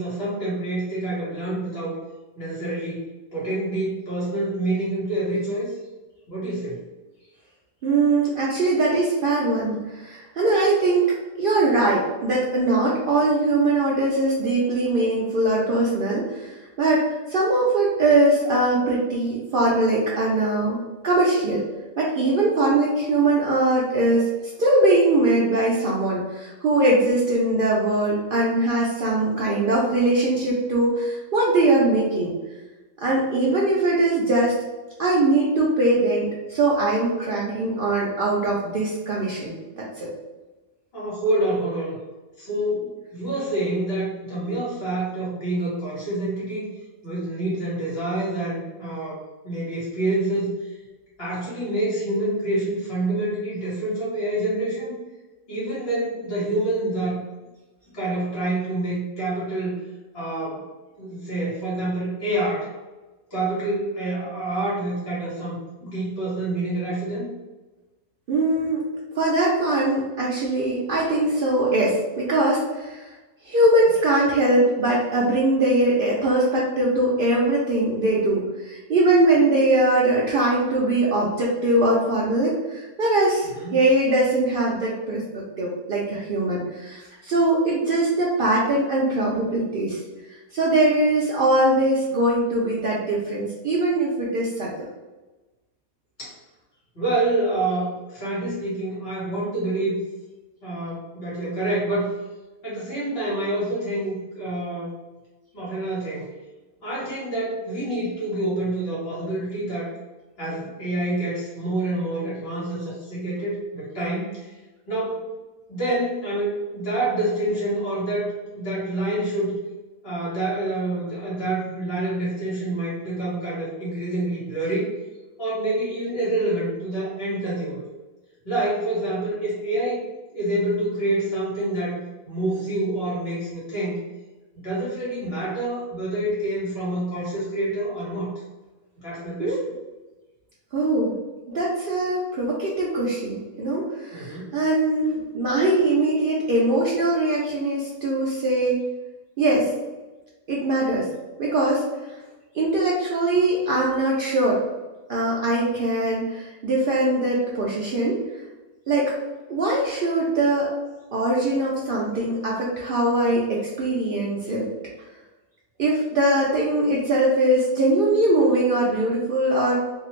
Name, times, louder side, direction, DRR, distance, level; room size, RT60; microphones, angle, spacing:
voice 1, 0.0-2.0 2.3-3.0 3.3-5.7 6.3-6.8 40.9-42.0 42.4-46.7 47.0-49.2 49.4-50.7 51.2-54.9 55.5-57.2 57.9-59.8 60.1-60.6 61.0-62.7 63.3-67.3 83.5-83.8 96.2-96.3 96.9-100.0 100.6-102.1 102.6-104.9 105.5-106.3 106.8-109.9 110.4-114.6 114.9-115.2 115.7-119.6 120.0-124.9 125.4-127.8 128.4-130.0 130.3-134.0 134.5-138.3 139.0-139.6 144.1-144.5, right 1 dB, 45° left, -8 dB, 1.5 m, -27 dB
voice 2, 7.8-11.1 11.4-21.6 22.0-24.3 24.6-32.3 33.0-34.5 35.0-40.1 68.3-68.8 69.2-73.1 73.4-90.0 90.5-94.8 139.4-139.6 140.7-141.2 141.5-148.8 149.4-149.7 150.5-151.1 151.4-151.8 152.5-154.6 155.1-158.2 158.9-159.1 159.5-160.7 161.1-164.7 165.8-169.8, right 2 dB, 85° right, -4 dB, 0.4 m, -21 dB
2.7 x 2.4 x 3.0 m, 1.1 s
omnidirectional pair, 1.5 m